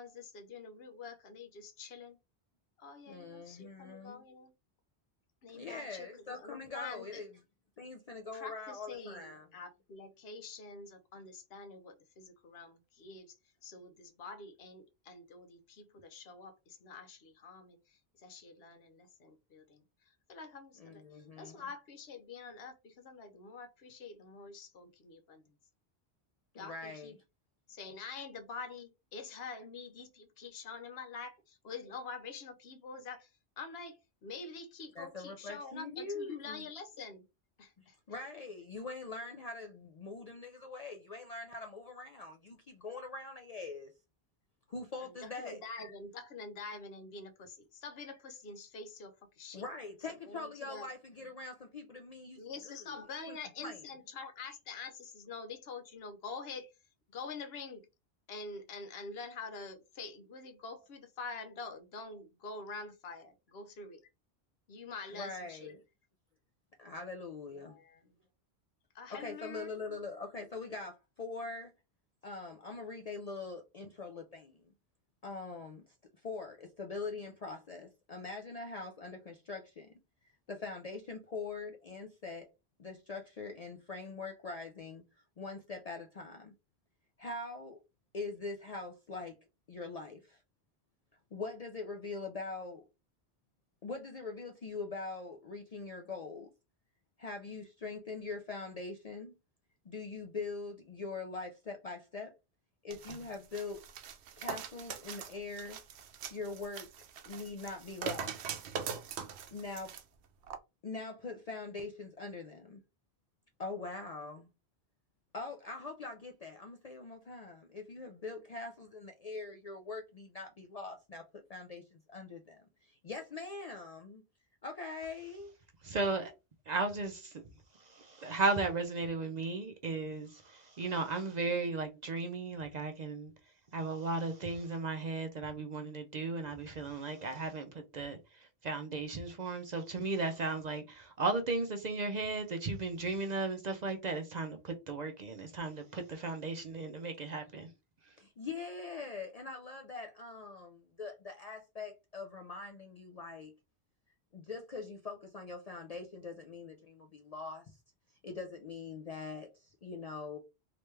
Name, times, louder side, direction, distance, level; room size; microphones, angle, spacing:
voice 1, 0.0-2.2 2.8-4.5 5.4-7.2 8.3-13.3 13.6-25.4 26.5-27.2 27.7-37.2 37.6-38.0 45.0-49.6 50.2-50.9 52.4-56.7 57.1-57.9 58.3-64.0 64.7-65.7 67.5-68.1 68.9-69.9, left 4 dB, 70° left, 0.9 m, -46 dB
voice 2, 3.1-4.2 5.5-7.3 7.8-9.5 20.8-21.7 26.5-27.1 35.0-36.7 37.8-43.9 44.7-45.6 49.5-53.0 53.3-53.8 65.1-65.8 66.8-67.8 69.1-71.7 72.2-74.6 75.2-75.8 76.2-79.9 80.5-82.5 82.8-85.0 85.4-86.5 87.2-87.8 88.1-89.4 89.7-90.4 91.3-92.8 93.8-96.5 97.2-99.3 99.8-102.3 102.8-103.8 104.4-105.8 106.3-106.9 107.3-108.4 109.5-110.0 110.8-112.8 113.6-114.5 115.3-121.2 121.5-124.2 124.6-125.5 148.2-153.5 154.3-157.8 158.2-160.4, left 3 dB, 50° left, 0.5 m, -43 dB
sound 1, 102.9-110.0 110.5-110.6, right 7 dB, 80° right, 0.8 m, -42 dB
voice 3, 125.8-126.3 126.7-127.4 127.7-133.3 133.7-147.7, right 3 dB, 50° right, 0.6 m, -35 dB
3.3 x 2.9 x 3.2 m
omnidirectional pair, 1.1 m